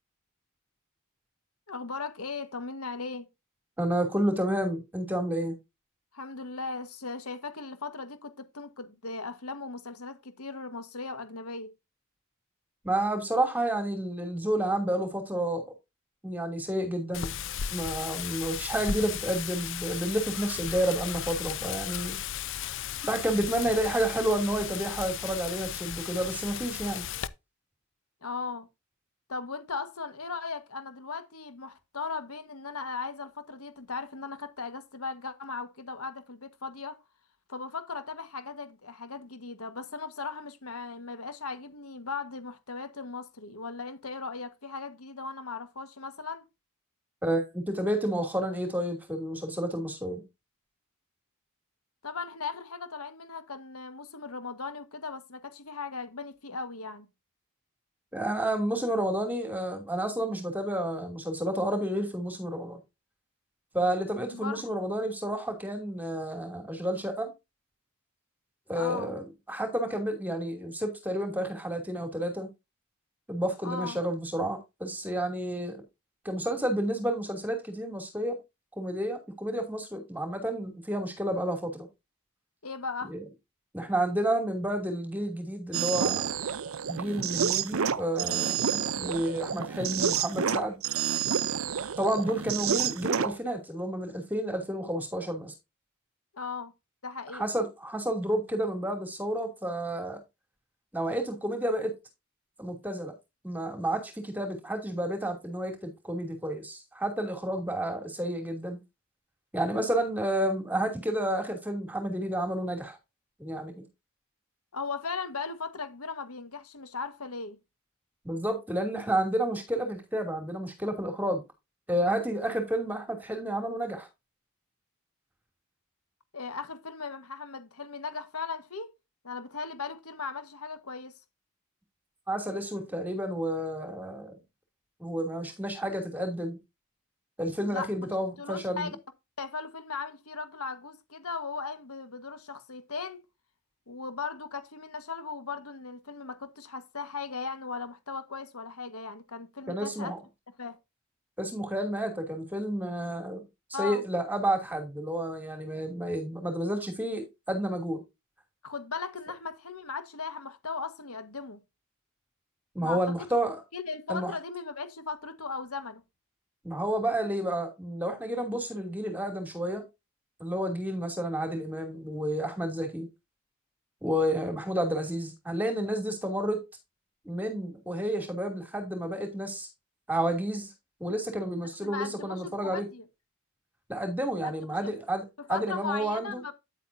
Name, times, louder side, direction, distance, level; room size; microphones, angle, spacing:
voice 1, 1.7-3.3 6.1-11.7 28.2-28.7 29.3-37.0 37.5-46.4 52.0-57.1 64.3-64.7 68.8-69.1 73.6-74.0 82.6-83.1 96.3-96.7 97.0-97.4 109.6-109.9 114.7-117.6 126.3-128.9 129.2-131.1 137.6-137.9 138.4-139.0 139.4-143.2 143.9-150.1 150.6-150.8 153.7-154.0 158.6-161.6 162.8-163.0 163.7-166.0 181.8-183.0 184.4-184.9 185.4-186.5, left 4 dB, 85° left, 1.5 m, -37 dB
voice 2, 3.8-5.6 12.8-15.6 16.2-17.3 17.7-22.2 23.0-27.1 47.2-50.2 58.1-62.8 63.7-67.3 68.7-72.5 73.3-75.8 76.2-78.4 78.8-81.9 83.1-83.2 83.7-86.3 86.9-90.8 92.0-95.5 97.3-100.2 100.9-101.9 102.6-103.1 103.4-108.8 109.5-113.0 113.4-113.8 118.2-121.4 121.9-124.1 132.3-134.4 135.0-136.6 137.4-138.9 149.7-150.2 151.4-153.4 153.8-158.0 162.7-163.6 164.1-164.3 166.6-169.8 170.4-173.1 174.0-176.6 177.2-179.7 180.1-180.7 181.0-182.9 183.9-186.4, right 1 dB, 10° right, 2.7 m, -30 dB
Wind, 17.1-27.3, left 9 dB, 60° left, 0.5 m, -35 dB
sound 1, 85.7-93.3, right 7 dB, 65° right, 0.6 m, -29 dB
9.8 x 8.4 x 2.7 m
head